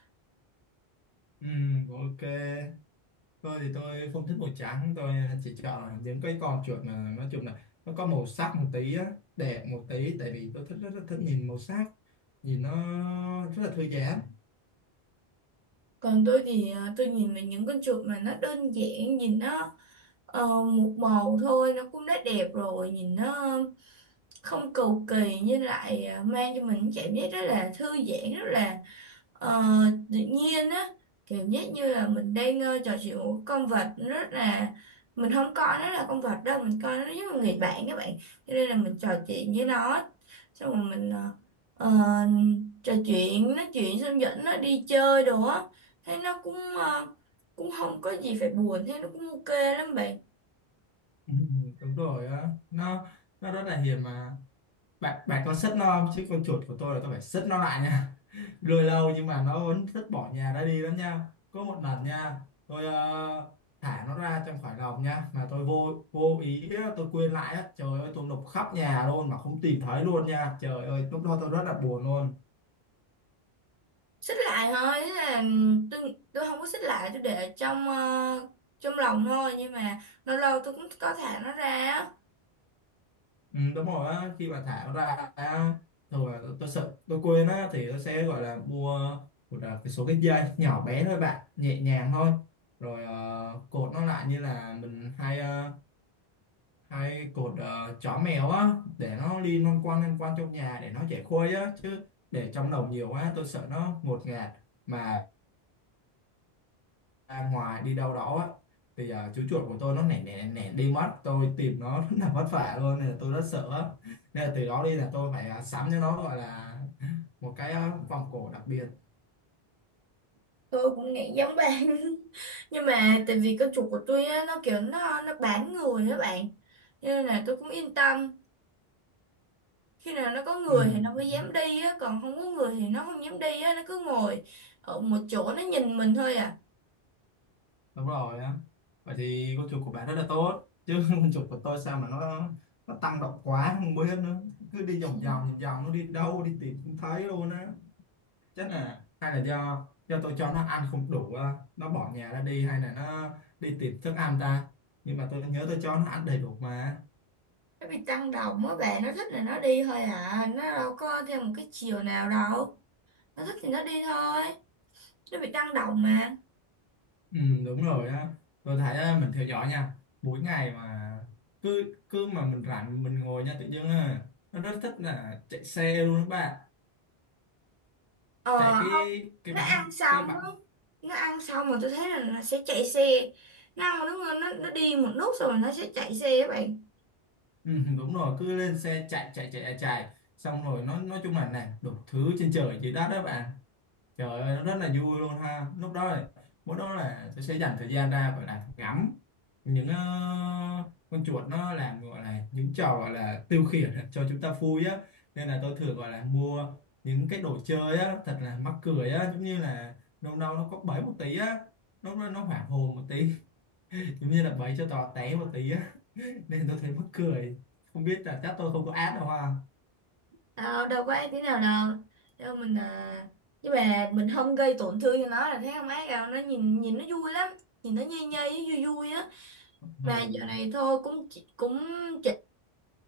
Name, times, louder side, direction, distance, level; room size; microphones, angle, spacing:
voice 1, 1.4-2.8 3.4-11.9 12.4-14.3 51.3-54.4 55.0-63.5 63.8-72.4 83.5-85.8 86.1-89.3 89.5-92.4 92.8-95.8 96.9-102.0 102.3-104.6 104.9-105.2 107.3-108.6 109.0-118.9 130.7-131.4 138.0-138.6 139.1-142.6 142.9-147.9 148.6-154.7 155.0-157.0 167.3-168.3 168.6-169.9 170.2-171.3 171.6-174.3 174.5-176.6 178.6-179.8 180.1-180.4 187.6-190.1 190.4-193.6 194.2-199.2 199.6-206.8 207.0-209.9 210.2-211.7 212.0-213.4 213.9-217.6 217.9-219.6 229.8-230.5, left 4 dB, 50° left, 0.5 m, -30 dB
voice 2, 16.0-19.7 20.3-23.9 24.4-30.9 31.3-41.4 41.8-45.7 46.1-47.1 47.6-50.2 74.2-78.5 78.8-82.1 120.7-126.5 127.0-128.4 130.0-136.6 145.2-145.3 148.7-148.9 157.8-162.7 163.4-164.6 165.0-166.4 178.5-179.1 179.5-180.5 181.0-186.8 220.6-222.0 222.4-223.3 223.6-227.6 227.8-229.6 230.0-232.3, right 4 dB, 50° right, 0.5 m, -28 dB
2.4 x 2.0 x 2.5 m
omnidirectional pair, 1.0 m